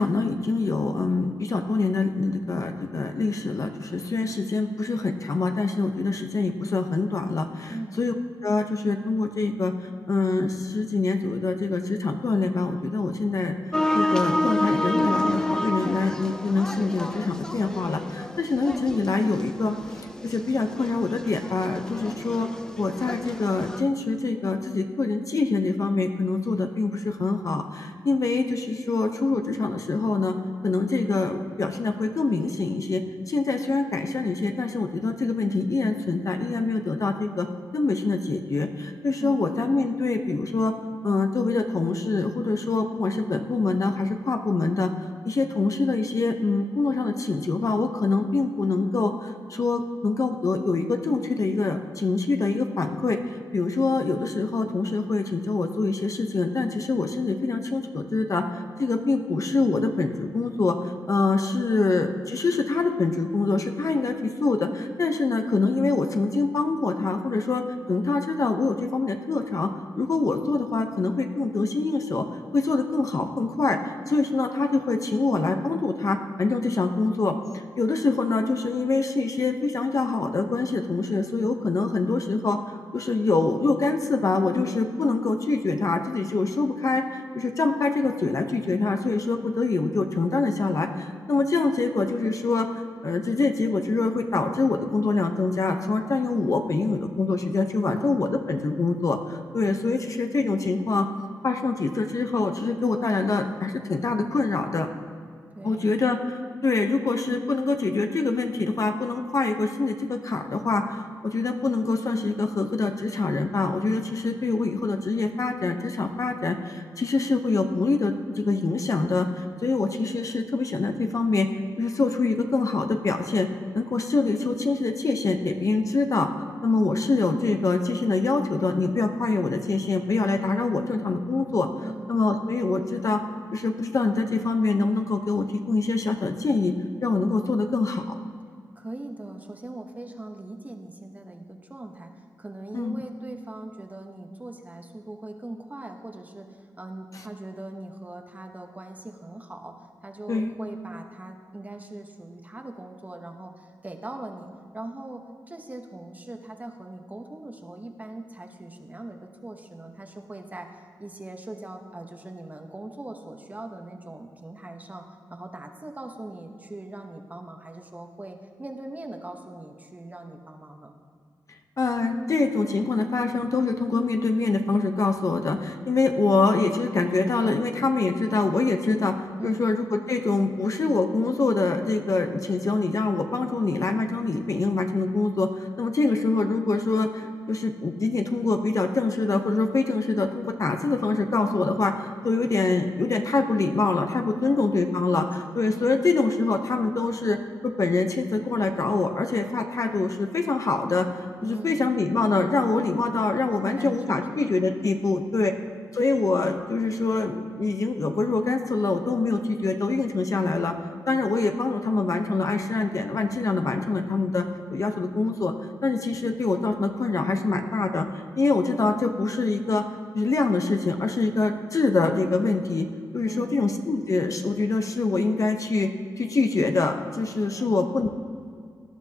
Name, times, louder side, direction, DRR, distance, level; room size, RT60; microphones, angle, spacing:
voice 1, 0.0-8.1 8.4-9.7 10.1-13.6 13.9-22.5 22.8-30.4 30.6-37.5 37.7-40.7 41.0-44.9 45.2-53.2 53.5-60.8 61.1-72.3 72.5-77.4 77.8-82.6 82.9-92.7 93.0-101.1 101.4-104.9 105.6-110.8 111.2-121.5 121.8-123.5 123.7-126.3 126.6-131.7 132.1-133.2 133.5-136.7 137.0-138.1 142.7-143.0 150.3-150.5 171.8-179.2 179.4-197.4 197.6-201.1 201.4-205.5 205.9-210.7 211.1-214.4 214.7-215.5 215.8-218.1 218.4-219.8 220.1-222.9 223.1-225.9 226.2-228.1, left 3 dB, 45° left, 5 dB, 0.8 m, -25 dB
sound 1, 13.7-23.8, left 1 dB, 10° left, 0.5 m, -29 dB
voice 2, 61.5-62.0 97.8-98.2 105.5-106.0 131.8-132.2 138.8-142.1 142.4-149.8 150.0-154.5 154.7-165.0 165.3-171.0 179.4-179.7 194.3-194.7 195.1-195.5 201.4-202.0 203.5-204.6 204.9-205.3 223.3-223.6 227.5-227.8, right 2 dB, 20° right, 4 dB, 1.1 m, -40 dB
18.5 x 11.5 x 2.9 m, 2.2 s
wide cardioid pair, 95°, 7 cm